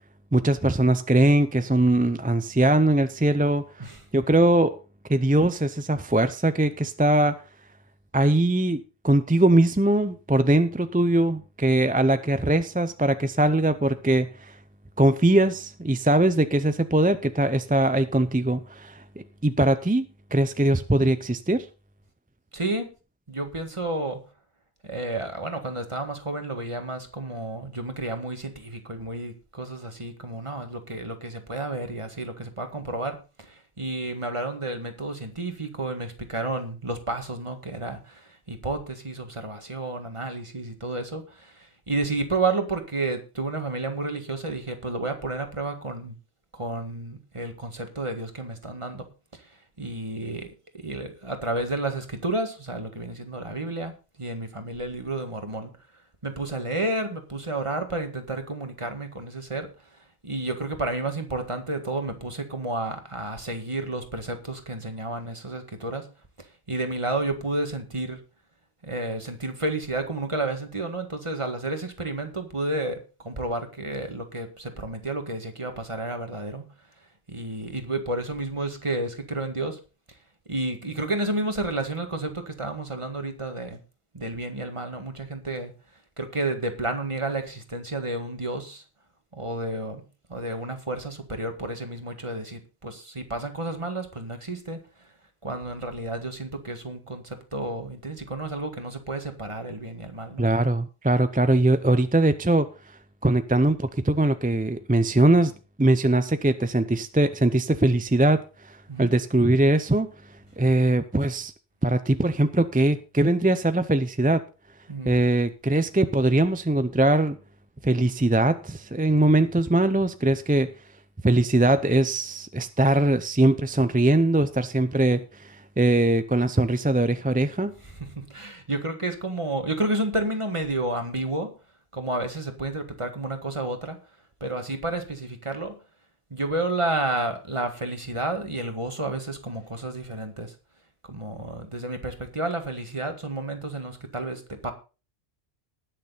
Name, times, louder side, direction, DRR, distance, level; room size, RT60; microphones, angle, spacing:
voice 1, 0.3-4.8 5.1-7.4 8.1-14.5 15.0-19.0 19.4-21.7 100.4-102.7 103.2-105.5 105.8-110.1 110.6-111.5 111.8-114.4 115.0-117.4 117.8-120.7 121.2-127.7, right 1 dB, 10° right, 11 dB, 0.4 m, -21 dB
voice 2, 22.5-22.9 23.3-24.2 24.8-46.2 46.5-49.1 49.3-50.5 50.7-53.9 54.2-55.7 56.2-66.1 66.4-68.2 68.8-76.7 77.3-79.8 80.5-83.8 84.1-85.7 86.2-88.8 89.3-90.0 90.3-95.1 95.4-100.5 108.9-109.1 114.9-115.2 127.8-131.5 131.9-134.0 134.4-135.8 136.3-140.6 141.0-144.7, right 2 dB, 30° right, 6 dB, 1.9 m, -31 dB
19.5 x 6.7 x 4.0 m, 0.32 s
omnidirectional pair, 1.1 m